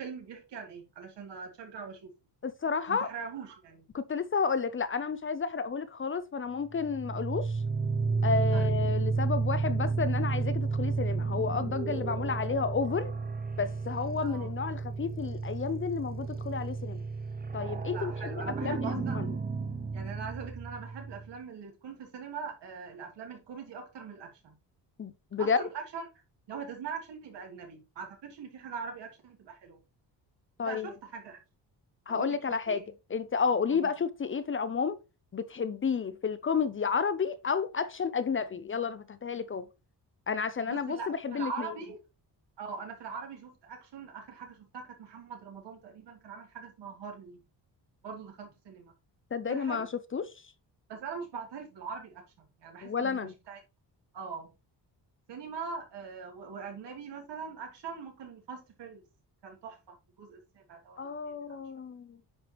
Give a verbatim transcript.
بيحكي عليه علشان اتشجع واشوفه. ما الصراحه تحرقهوش يعني. كنت لسه هقولك، لا انا مش عايزه احرقهولك خالص، فانا ممكن ما اقولوش آه لسبب واحد بس، ان انا عايزاكي تدخليه سينما. هو اه الضجه اللي معموله عليها اوفر، بس هو من اه النوع الخفيف الايام دي اللي موجود تدخلي عليه سينما. طيب انت لا حلو، بتحبي انا افلام بحب ايه اصلا. عموما؟ يعني انا عايزه اقول لك ان انا بحب الافلام اللي بتكون في السينما، آه الافلام الكوميدي اكتر من الاكشن. اصلا بجد؟ الاكشن لو هتسمع اكشن يبقى اجنبي، ما اعتقدش ان في حاجه عربي اكشن تبقى حلوه. لا طيب شفت حاجه اكشن. هقول اقول لك لك على شفت ايه. حاجه، انت اه قولي لي بقى شفتي ايه في العموم، بتحبيه في الكوميدي عربي او اكشن اجنبي؟ يلا انا فتحتها لك اهو، انا عشان انا بصي بص لا بحب في الاتنين. العربي، اه انا في العربي شفت اكشن. اخر حاجه شفتها كانت محمد رمضان تقريبا، كان عامل حاجه اسمها هارلي، برضه دخلته سينما. كان صدقني ما حلو. شفتوش. بس انا مش بعترف بالعربي الاكشن، يعني بحس ولا ان مش انا. بتاعي. اه سينما. آه و- واجنبي مثلا اكشن، ممكن فاست فيريس كان تحفه، الجزء السابع ده ولا الثامن انا مش فاكره. اه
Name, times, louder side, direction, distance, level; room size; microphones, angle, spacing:
voice 1, 0.0-2.1 2.9-3.8 8.5-8.7 14.2-14.5 17.9-19.3 19.9-24.5 25.4-26.1 26.5-29.8 30.6-31.4 32.1-32.4 32.7-32.8 33.7-33.8 40.7-42.0 42.6-47.4 48.0-48.9 49.5-49.8 50.9-52.2 52.6-53.6 54.1-54.5 55.3-59.0 59.4-61.6, right 5 dB, 85° right, 3.0 m, -42 dB
voice 2, 2.4-3.1 3.9-7.6 8.2-13.1 13.6-17.1 17.5-19.3 25.0-25.7 30.6-30.9 32.1-32.8 33.1-35.0 35.3-39.7 40.3-41.8 49.3-50.3 52.8-53.3 61.0-62.2, left 5 dB, 30° left, 0.5 m, -31 dB
sound 1, 6.7-21.3, right 4 dB, 20° right, 0.9 m, -32 dB
9.6 x 5.1 x 3.0 m
wide cardioid pair, 160°, 41 cm